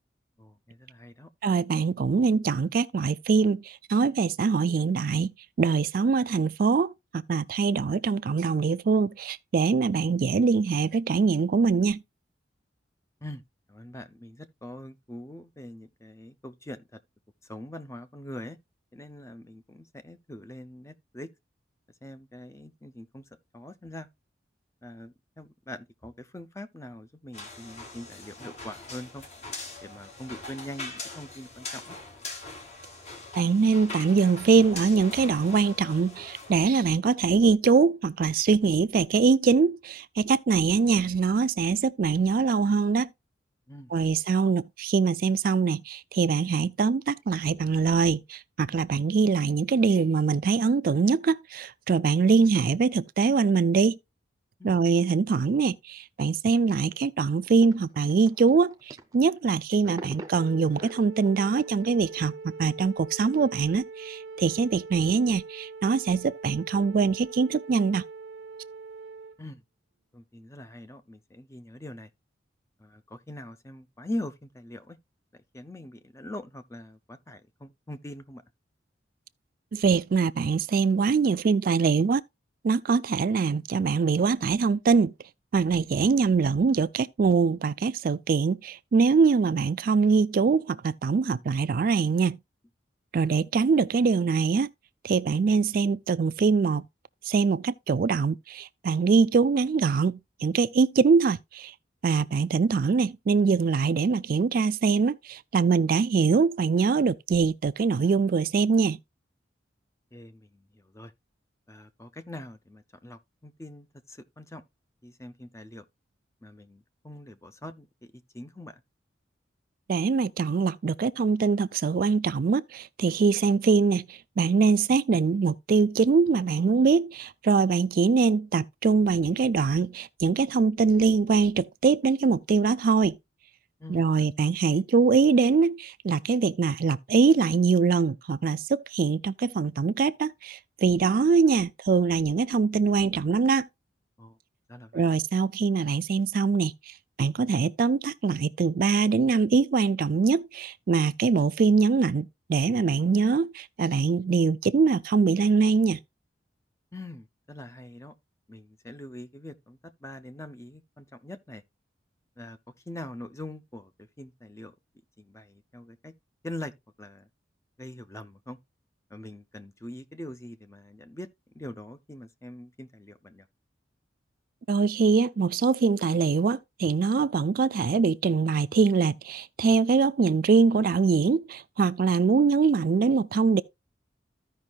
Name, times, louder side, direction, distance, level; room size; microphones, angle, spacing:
voice 1, 0.4-1.3 13.2-13.4 13.7-17.0 17.4-18.6 18.9-21.3 22.0-23.3 23.5-24.1 24.8-29.2 29.8-32.0 43.7-43.9 44.4-44.5 54.6-54.8 69.4-69.6 70.1-72.1 72.8-75.0 75.5-78.4 110.1-111.1 111.7-114.6 115.0-115.8 116.4-118.8 133.8-134.3 144.2-144.4 144.7-145.0 156.9-158.1 158.5-161.6 162.4-162.6 162.9-164.7 165.2-166.1 166.4-166.7 167.0-167.3 167.8-168.6 169.1-171.3 171.5-173.5, left 1 dB, 15° left, 0.6 m, -42 dB
voice 2, 1.4-5.3 5.6-12.0 33.3-43.1 43.9-54.0 54.6-62.3 62.6-68.0 79.7-82.2 82.6-85.1 85.5-92.4 93.1-94.7 95.0-96.8 97.3-101.7 102.0-109.0 119.9-133.2 133.9-143.7 144.9-156.0 174.7-183.6, right 5 dB, 50° right, 0.3 m, -23 dB
sound 1, 27.3-36.6, left 3 dB, 40° left, 1.5 m, -41 dB
sound 2, 57.4-59.4 59.7-62.3, right 1 dB, 20° right, 0.7 m, -45 dB
Wind instrument woodwind instrument, 60.2-69.4, right 4 dB, 85° right, 0.7 m, -43 dB
14.5 x 5.3 x 2.3 m
head